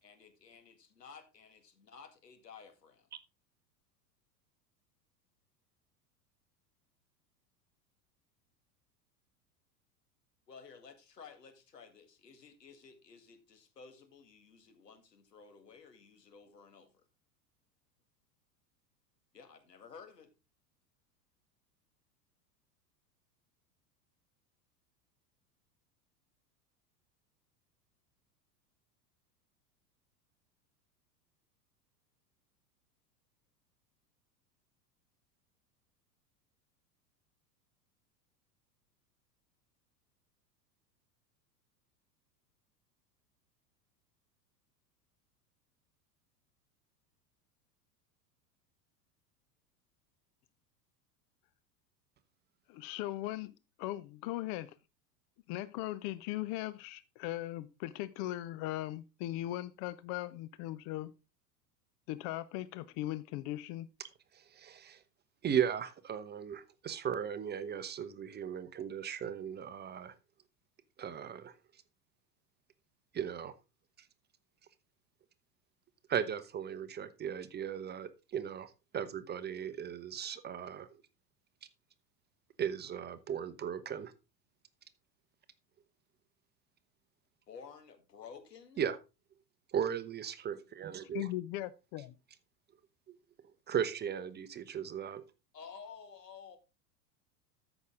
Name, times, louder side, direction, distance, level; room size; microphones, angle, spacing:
voice 1, 0.0-3.1 10.5-17.0 19.3-20.3 87.5-88.8 95.5-96.6, left 6 dB, 80° left, 2.1 m, -53 dB
voice 2, 52.7-54.7 55.5-61.1 62.1-63.9 91.1-92.2, left 15 dB, 30° left, 0.4 m, -39 dB
voice 3, 64.3-65.0 65.4-70.1 71.0-71.5 73.1-73.5 76.1-80.9 82.6-84.1 88.8-89.0 89.7-91.3 93.1-93.2 93.7-95.2, right 8 dB, 20° right, 0.8 m, -37 dB
13.5 x 6.0 x 3.7 m
figure-of-eight pair, 85°, 48 cm